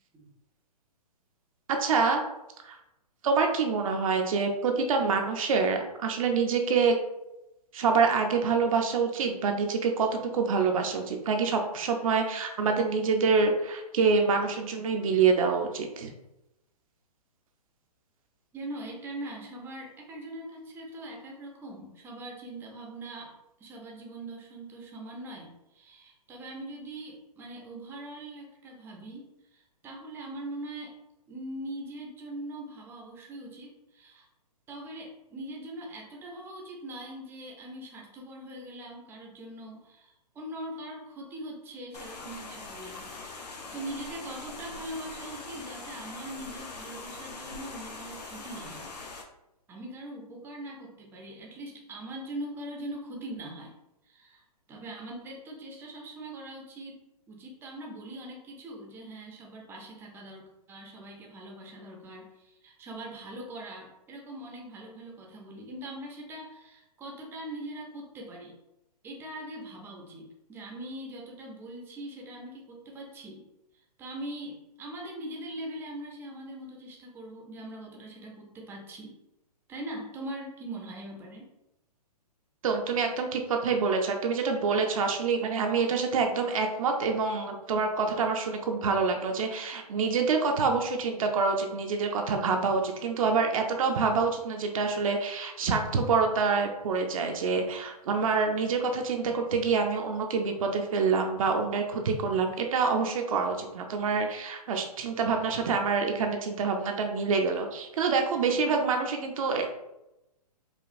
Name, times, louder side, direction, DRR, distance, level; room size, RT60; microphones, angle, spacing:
voice 1, 1.7-2.2 2.6-2.8 3.2-7.0 7.7-16.1 82.6-109.7, right 5 dB, 55° right, 3 dB, 0.6 m, -26 dB
voice 2, 18.5-23.3 23.6-30.9 31.3-34.3 34.7-48.9 49.7-53.7 54.0-57.0 57.3-68.5 69.0-73.4 74.0-79.2 79.7-81.5, right 1 dB, 10° right, 0 dB, 0.5 m, -42 dB
sound 1, 41.9-49.2, left 3 dB, 80° left, 0.9 m, -42 dB
5.0 x 2.3 x 2.5 m, 0.91 s
hypercardioid pair, 125°, 21 cm